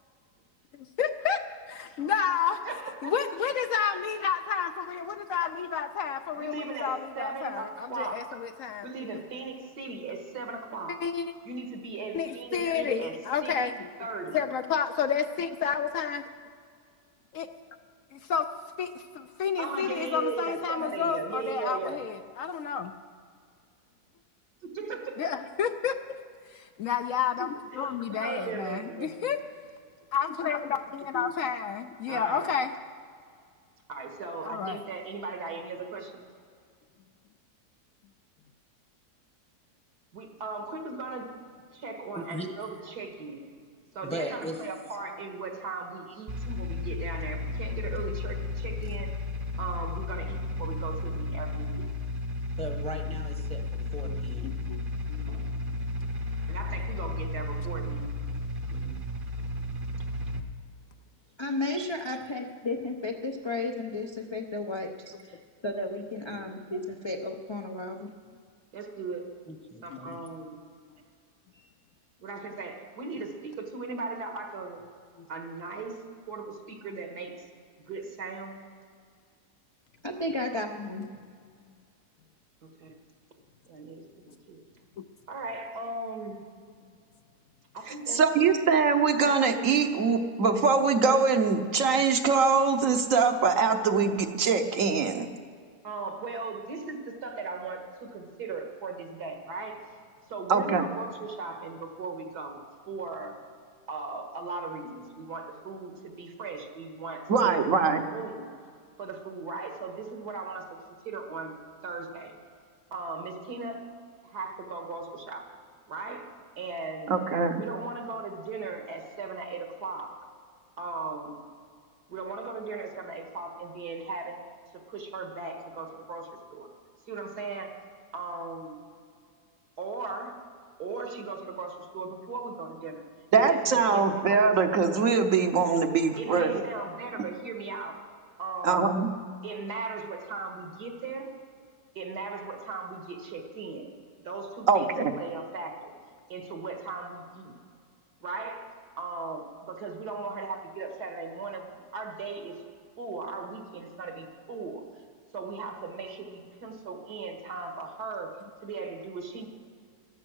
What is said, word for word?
Nah, when, when is our leave out time for real? When is our leave out time for real? When is our leave out time? I'm just asking what time. We leave in Phoenix City at seven o'clock. You need to be at Phoenix City at okay. seven o'clock. So that's six hour time. It, so Phoenix City is on the same time as us, or they're out ahead? I don't know. Yeah. Now y'all don't doing me bad, man. I'm planning on being on time. Yeah, right. Okay. All right, so All I right. think that anybody got any other questions? We um Quick is gonna check on and she'll check you. So they're gonna play a part in what time we eat when we get down there. If we can't get an early check check in, um we're gonna eat before we go to the Airbnb. But right now it's set for four P M And I think we're gonna get there before then. I made sure I packed disinfectant sprays and disinfectant wipes so that we can um disinfect upon arrival. That's good. Um, um, what I was gonna say, we need a speaker too. Anybody got like a a nice portable speaker that makes good sound? I think I got one. Okay. So I need a speaker too. All right. Um. So you saying we're gonna eat before we go and change clothes and stuff, or after we get check in? Um, well, this is the stuff that I want to consider for this day, right? So we're okay. grocery shopping before we go for uh, a lot of reasons. We want the food to be fresh. We want to right, right. for the food, right? So this is what I want us to consider on Thursday. Um, Miss Tina has to go grocery shopping, right? And okay. we don't want to go to dinner at seven or eight o'clock. Um, we don't want to go to dinner at seven or eight o'clock and then having to push her back to go to the grocery store. See what I'm saying? Um, or or she goes to the grocery store before we go to dinner. That sounds better because we'll be wanting to be fresh. It may sound better, but hear me out. Um, uh-huh. It matters what time we get there. It matters what time we get checked in. Those two things okay. play a factor into what time we eat, right? Um, because we don't want her to have to get up Saturday morning. Our day is full. Our weekend is going to be full. So we have to make sure we pencil in time for her to be able to do what she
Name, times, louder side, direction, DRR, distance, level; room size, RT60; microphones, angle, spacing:
voice 1, 1.0-1.4 2.0-8.9 11.0-11.2 12.1-13.9 14.3-16.2 17.3-17.5 18.1-18.4 18.8-22.9 25.2-25.9 26.5-29.4 30.1-32.7 34.4-34.8 54.4-54.8 69.9-70.0 75.2-75.3 85.0-85.1, left 7 dB, 65° left, 8 dB, 0.9 m, -30 dB
voice 2, 2.6-3.1 6.4-8.4 8.8-11.0 11.5-13.2 13.4-13.6 14.0-14.4 19.6-22.0 24.6-25.3 27.7-29.3 32.1-32.6 33.9-36.3 40.1-41.4 41.7-43.5 43.9-49.2 49.6-51.9 55.1-55.4 56.5-58.1 66.2-66.4 68.7-69.3 69.8-70.7 71.5-71.6 72.2-74.8 75.3-77.4 77.9-78.7 82.6-83.0 83.7-84.0 84.5-84.6 85.3-86.5 87.7-88.4 95.8-99.8 100.3-102.6 102.9-103.4 103.9-108.5 109.0-110.7 111.0-111.5 111.8-112.3 112.9-113.9 114.2-115.4 115.9-116.3 116.6-117.2 117.5-120.1 120.8-121.4 122.1-124.4 124.9-126.7 127.1-127.8 128.1-128.8 129.8-130.4 130.8-133.1 133.4-134.6 136.2-138.0 138.4-138.9 139.4-141.3 142.0-143.9 144.2-145.9 146.3-147.5 148.2-152.6 153.0-154.8 155.3-159.5, right 4 dB, 80° right, 4 dB, 2.2 m, -37 dB
voice 3, 42.1-42.5 44.0-44.6 52.6-53.6 53.9-54.6 58.7-58.9 61.8-61.9 69.5-70.2, equal, 5° left, 4 dB, 0.8 m, -38 dB
sound 1, 46.3-60.4, left 2 dB, 40° right, 0.9 m, -33 dB
voice 4, 61.4-68.1 80.0-81.0, left 2 dB, 40° left, 1 dB, 0.4 m, -33 dB
voice 5, 88.1-95.3 100.5-100.8 107.3-108.0 117.1-117.6 133.3-136.5 138.6-139.1 144.7-145.1, right 5 dB, 60° right, 6 dB, 1.1 m, -23 dB
14.0 x 12.0 x 6.2 m, 2.1 s
omnidirectional pair, 1.7 m